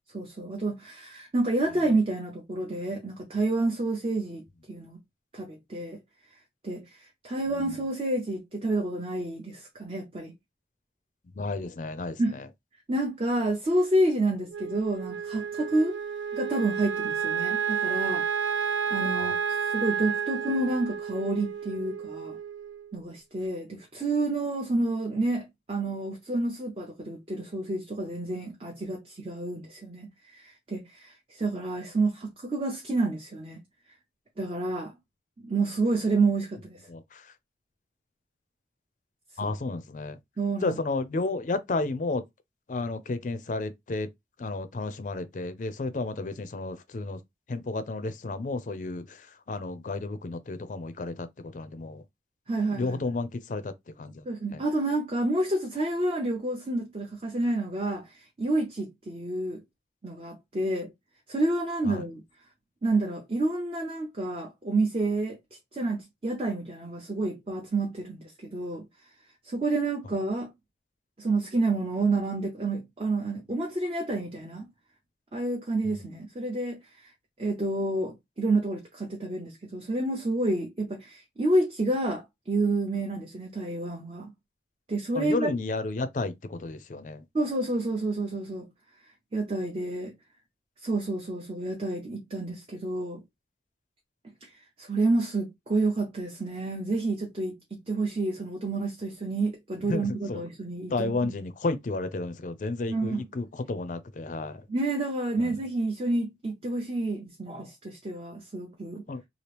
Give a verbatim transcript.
そうそう。あと、なんか屋台みたいなところで、なんか台湾ソーセージっていうのを食べて、で、台湾ソーセージって食べたことないですかね、やっぱり。ないですね、ないですね。なんか、ソーセージなんですけど、なんか八角が多分入ってるんですよね。だから、あの、すごい独特のなんか香りっていうか、のがして、で、普通の、そのね、あの、普通のスーパーとかで売ってるソーセージとか全然味が違うんですよね。で、だから、その八角が好きなんですよね。だから、もうすごいそれも美味しかったです。そう。ああ、そうなんですね。じゃあ、そうなん。その、両、屋台も、あの、経験されて、あの、楽しまれて、で、それとはまた別に、その、普通の店舗型のレストランも、そういう、あの、ガイドブックに載ってるところも行かれたってことなんで、もはいはう、両方ともいはい。満喫されたっていう感じなんそうですね。ですね。あとなんか、もう一つ台湾旅行するんだったら欠かせないのが、夜市っていうのがあって、それは何だろう。はい。なんだろう、いろんななんかお店、ちっちゃなち屋台みたいなのがすごいいっぱい集まってるんですけど、そこでなんか、その好きなものを並んで、あの、あの、あのお祭りの屋台みたいな、ああいう感じうん。ですね。それで、えっと、いろんなところで買って食べるんですけど、それもすごい、やっぱり夜市が有名なんですね、台湾は。で、そあの、れが、夜にやる屋台ってことですよね。そうそうそうそうそうそうそうそう、屋台で、そうそうそうそう、屋台で行ったんですけど、それもすっごい良かったですね。ぜひちょっとい行ってほしい。そのお友達と一緒に、同僚の方とそう。一緒に行ってほしい。台湾人に来いって言われてるんですけど、全然行く、行うん。くこともなくて、はい。ねえ、だからね、ぜうん。ひ一緒に行ってほしいですね、私としては、すごく。あの、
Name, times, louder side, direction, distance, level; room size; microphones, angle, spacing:
voice 1, 0.1-4.4 4.7-5.0 5.3-6.0 6.6-6.8 7.2-10.3 12.2-12.4 12.9-16.0 16.3-19.4 19.7-22.4 22.9-33.6 34.4-34.9 35.4-36.8 39.4-39.5 40.4-40.8 52.5-53.1 54.2-58.1 58.4-59.6 60.0-60.9 61.3-62.2 62.8-65.4 65.7-68.8 69.5-70.5 71.2-74.7 75.3-76.8 77.4-84.3 84.9-85.5 87.3-88.7 89.3-90.1 90.8-93.2 94.4-94.5 94.8-101.4 102.9-103.3 104.7-109.0, right 2 dB, 30° right, 0.5 m, -29 dB
voice 2, 11.3-12.5 19.2-19.3 36.9-37.3 39.4-40.2 40.6-42.2 42.7-44.1 44.4-47.2 47.5-52.0 52.7-54.2 54.5-54.6 61.9-62.0 75.8-76.1 85.1-87.2 99.9-100.4 100.9-104.6 105.4-105.6 109.1-109.2, left 3 dB, 45° left, 0.4 m, -32 dB
Wind instrument woodwind instrument, 14.5-23.0, right 7 dB, 90° right, 0.6 m, -31 dB
2.9 x 2.4 x 3.2 m
head